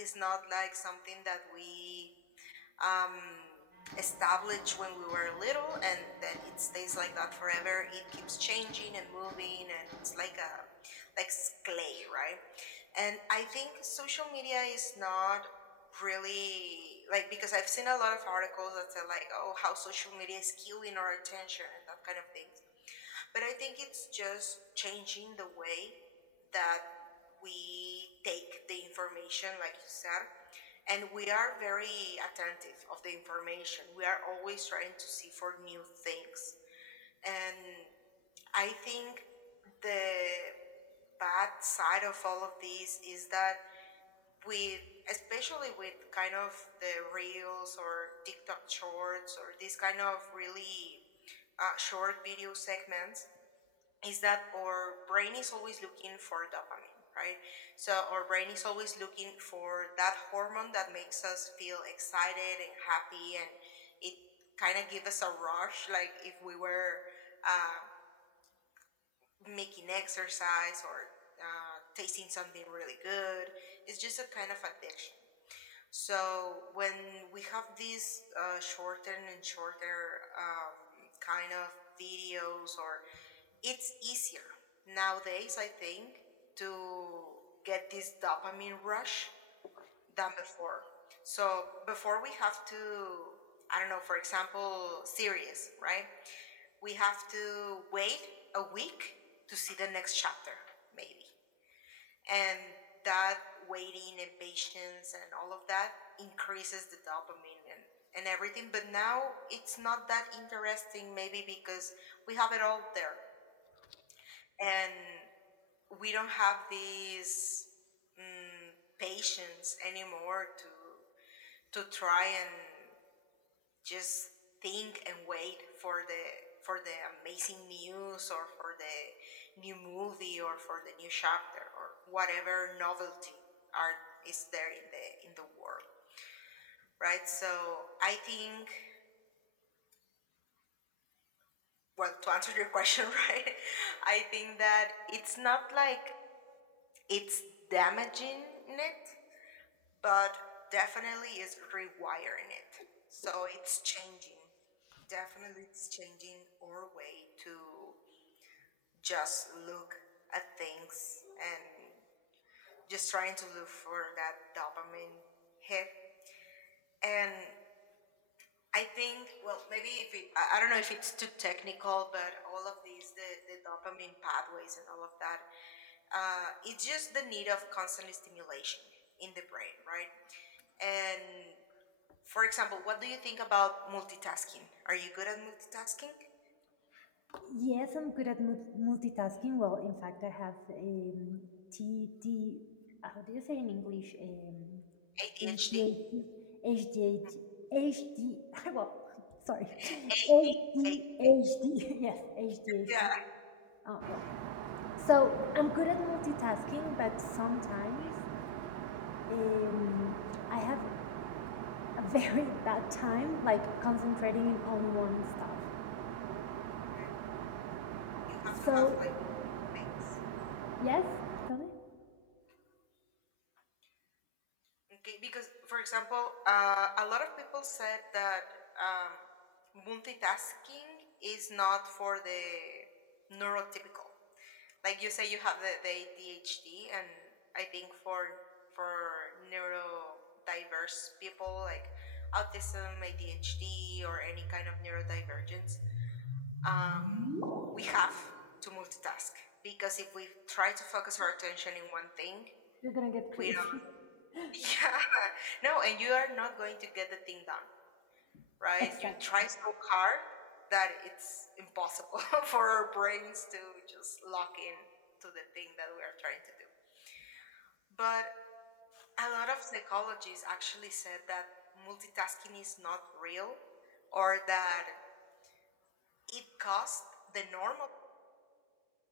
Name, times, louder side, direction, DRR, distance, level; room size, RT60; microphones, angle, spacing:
voice 1, 0.0-2.1 2.4-3.6 3.9-15.5 15.9-22.5 22.8-25.9 26.5-26.8 27.4-37.9 38.5-39.2 39.8-40.6 41.2-44.0 44.4-51.0 51.2-53.2 54.0-64.2 64.6-67.8 69.4-71.1 71.4-75.1 75.5-81.7 82.0-84.6 84.9-86.1 86.6-87.4 87.6-89.3 90.2-90.9 91.3-93.3 93.7-99.1 99.5-101.3 101.7-102.7 103.0-105.9 106.2-107.9 108.1-113.2 114.2-115.3 115.9-117.6 118.2-122.9 123.8-124.3 124.6-133.4 133.7-135.9 136.1-139.0 142.0-146.1 147.1-147.4 147.7-149.7 150.0-150.4 150.7-152.8 153.1-154.5 155.1-157.9 158.4-158.7 159.0-160.0 160.3-161.9 162.5-165.2 165.6-165.9 166.3-166.7 167.0-167.5 168.7-178.8 179.2-181.6 182.3-186.2 186.9-187.1 195.2-195.9 199.8-200.5 200.8-201.0 202.9-203.2 204.0-204.3 208.0-208.1 216.9-217.1 218.3-219.1 219.7-219.9 225.0-228.5 228.8-229.2 229.7-232.9 233.3-234.1 234.4-238.4 238.8-240.2 240.5-246.2 246.6-247.3 247.7-248.3 248.6-252.5 253.4-253.8 254.5-257.7 258.6-260.3 260.7-264.8 265.2-266.7 267.0-267.7 268.0-268.3 269.2-271.5 271.8-273.6 274.1-275.0 276.3-277.0 277.3-277.9, left 8 dB, 65° left, 13 dB, 1.4 m, -38 dB
sound 1, 3.7-10.0, right 1 dB, 5° right, 6.8 m, -51 dB
voice 2, 187.3-191.4 191.8-192.6 193.0-194.8 195.4-196.3 196.6-197.2 197.7-198.9 199.5-202.9 203.9-204.2 205.1-208.1 209.3-210.2 210.5-210.9 212.0-215.6 218.7-219.0 220.8-221.2 221.5-221.7 252.8-253.6 254.3-254.5 258.8-259.1, left 7 dB, 45° left, 12 dB, 0.9 m, -33 dB
Aircraft, 204.0-221.5, right 11 dB, 80° right, 1.6 m, -41 dB
sound 2, 241.5-247.4, left 2 dB, 25° left, 4.8 m, -40 dB
28.0 x 19.0 x 9.5 m, 2.3 s
omnidirectional pair, 2.1 m